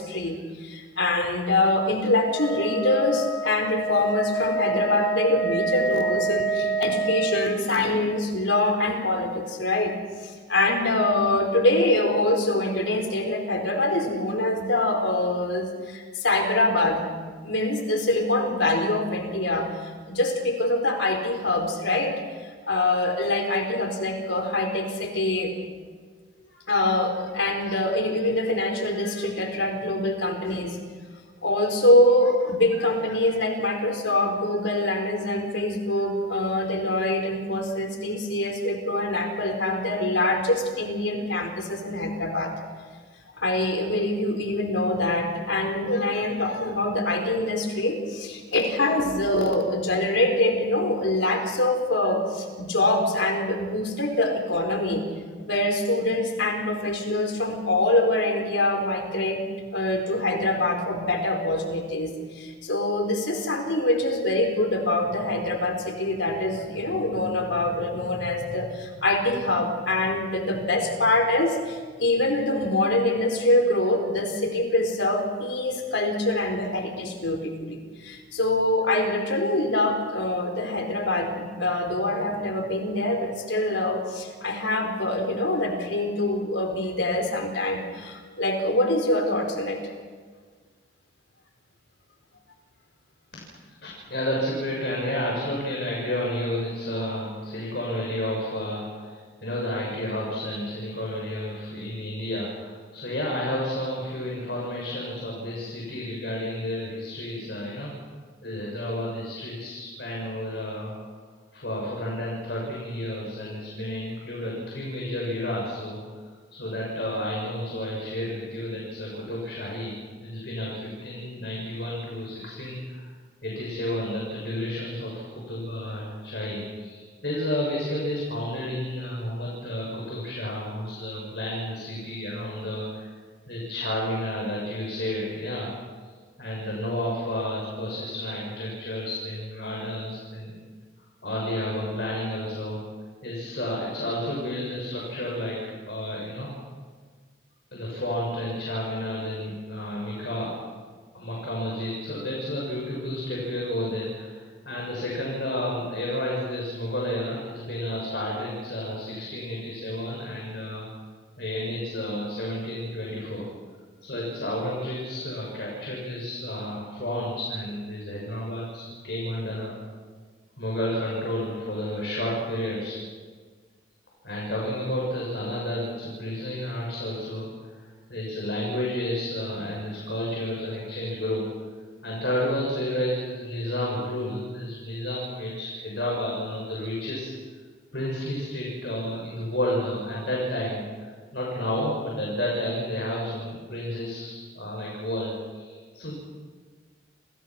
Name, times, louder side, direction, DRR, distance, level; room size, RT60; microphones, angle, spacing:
voice 1, 0.0-9.9 10.5-17.0 17.4-22.1 22.4-25.5 26.7-30.8 31.4-42.5 43.4-55.0 55.4-59.4 59.7-89.8, left 2 dB, 85° left, 4 dB, 4.6 m, -24 dB
Wind instrument woodwind instrument, 2.3-7.6, right 3 dB, 20° left, 2.9 m, -27 dB
voice 2, 93.8-107.9 108.4-110.9 111.5-116.2 116.5-123.1 123.4-133.1 133.5-135.7 136.0-136.1 136.4-140.5 141.2-142.8 143.2-146.6 147.7-150.5 151.1-154.4 154.6-160.9 161.4-163.5 164.0-169.7 170.6-173.0 174.2-181.5 182.0-187.3 187.9-196.2, left 1 dB, 65° left, -3 dB, 6.8 m, -31 dB
29.5 x 28.5 x 6.1 m, 1.5 s
head